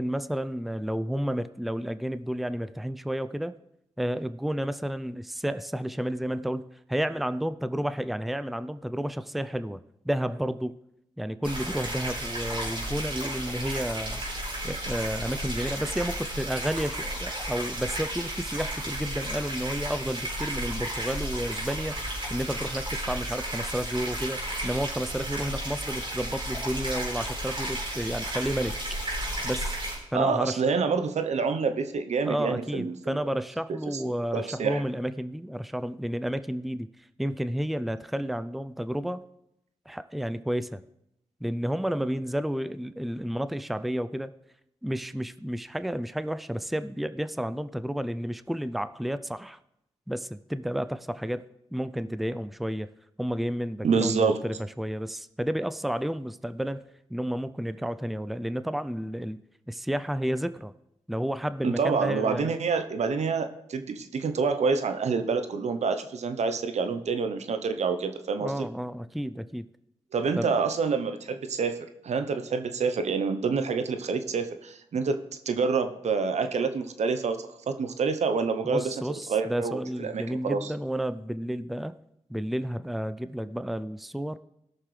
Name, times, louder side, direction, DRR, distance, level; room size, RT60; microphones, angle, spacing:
voice 1, 0.0-3.5 4.0-6.6 6.9-10.7 11.2-14.2 14.6-22.0 22.3-28.7 29.4-29.8 30.1-30.6 32.3-36.9 37.2-39.2 39.9-40.8 41.4-44.3 44.8-49.6 50.1-52.9 53.2-59.4 59.7-60.7 61.1-62.6 68.4-69.7 70.4-70.5 78.6-81.9 82.3-84.4, equal, ahead, 13 dB, 0.5 m, -31 dB
sound 1, 11.4-30.0, right 1 dB, 45° right, 4.0 m, -33 dB
voice 2, 30.1-33.2 33.9-34.0 34.3-34.8 53.8-54.4 61.6-68.7 70.1-71.8 72.0-75.2 75.5-77.4 77.7-79.0 79.3-80.7, right 5 dB, 75° right, 8 dB, 0.8 m, -27 dB
17.0 x 6.7 x 3.3 m, 0.81 s
cardioid pair, 45°, 12 cm